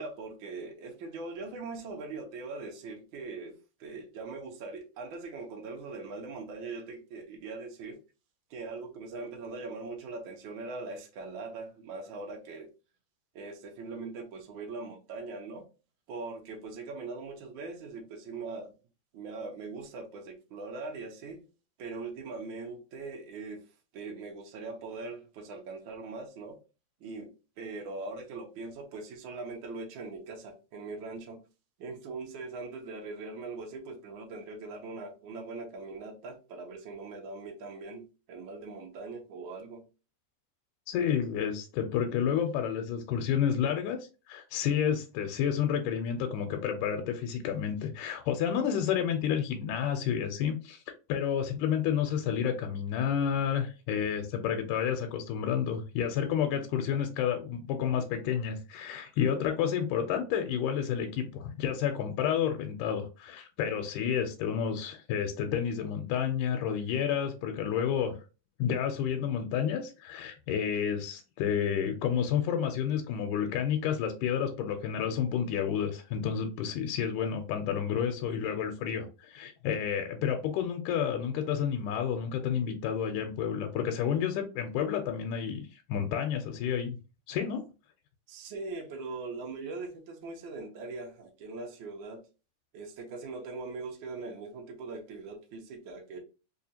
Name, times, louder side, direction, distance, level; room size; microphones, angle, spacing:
voice 1, 0.0-3.5 3.8-7.9 8.5-12.7 13.3-15.6 16.1-18.7 19.1-21.4 21.8-23.6 23.9-26.5 27.0-31.4 31.8-39.8 88.3-92.2 92.7-96.2, right 3 dB, 80° right, 1.1 m, -41 dB
voice 2, 40.9-50.8 51.1-68.2 68.6-87.0 87.3-87.6, left 8 dB, 80° left, 2.0 m, -30 dB
4.8 x 2.4 x 2.7 m
omnidirectional pair, 3.6 m